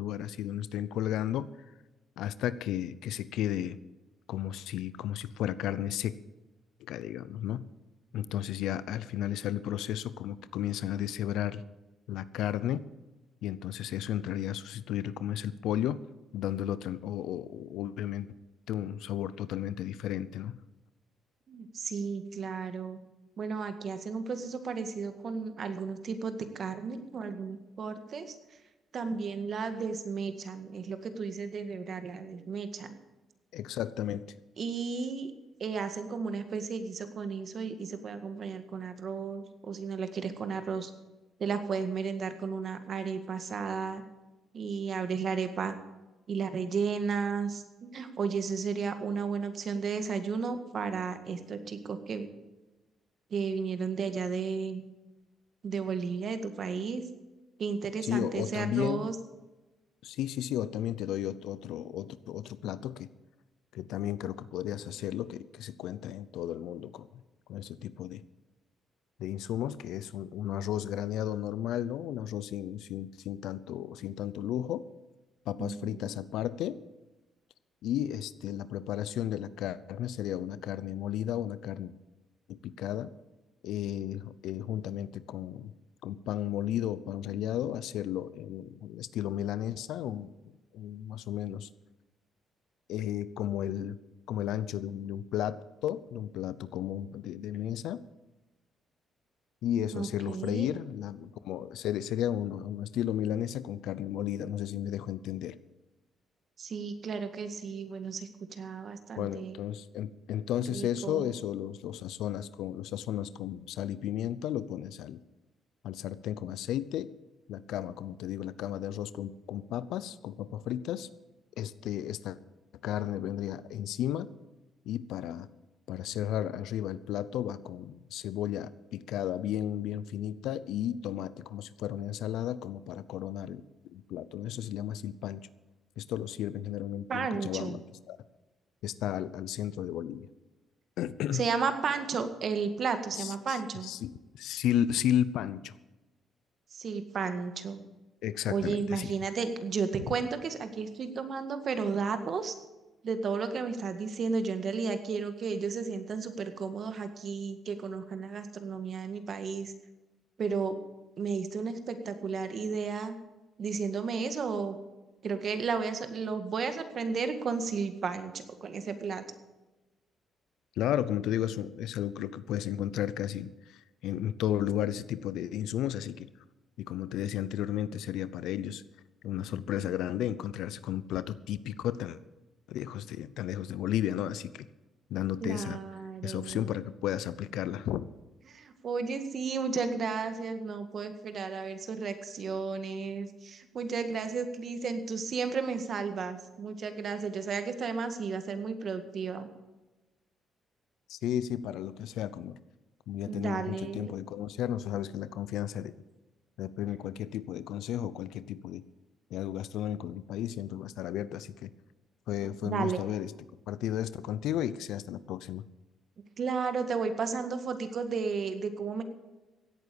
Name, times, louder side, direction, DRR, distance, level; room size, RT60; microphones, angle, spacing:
voice 1, 0.0-1.5 2.2-3.8 4.3-6.1 6.9-7.7 8.1-11.6 12.1-12.9 13.4-16.0 16.3-18.3 18.7-20.6 33.5-34.3 58.0-59.1 60.0-63.1 63.7-67.2 67.5-68.2 69.2-74.9 75.5-76.8 77.8-81.9 82.5-83.1 83.6-85.7 86.0-90.3 90.7-91.7 92.9-94.0 94.3-98.1 99.6-105.6 109.2-115.2 115.8-117.1 117.5-121.1 121.6-122.4 122.8-124.3 124.9-125.5 125.9-135.5 136.0-137.8 138.1-138.2 138.8-140.3 141.0-141.5 143.2-145.7 148.2-149.1 170.8-176.3 176.8-178.8 179.2-182.2 182.7-184.7 185.1-185.8 186.2-188.1 201.1-202.6 203.1-205.9 206.6-208.8 209.3-211.7 212.3-213.3 213.7-215.6, left 11 dB, 85° left, 16 dB, 0.6 m, -34 dB
voice 2, 21.5-23.0 23.4-28.4 28.9-32.9 34.6-35.3 35.6-40.9 41.4-44.1 44.5-45.8 46.3-52.3 53.3-54.8 55.6-57.0 57.6-59.2 75.6-76.1 99.9-100.7 106.6-109.6 110.7-111.3 137.1-137.8 141.3-143.9 146.7-147.8 148.5-152.6 153.0-159.7 160.4-160.8 161.2-163.2 163.6-164.8 165.2-169.2 185.4-186.8 188.5-199.5 203.3-204.2 212.6-213.0 216.4-219.0, right 5 dB, 55° right, 8 dB, 1.8 m, -33 dB
16.5 x 9.0 x 6.9 m, 1.1 s
cardioid pair, 90°, 0 cm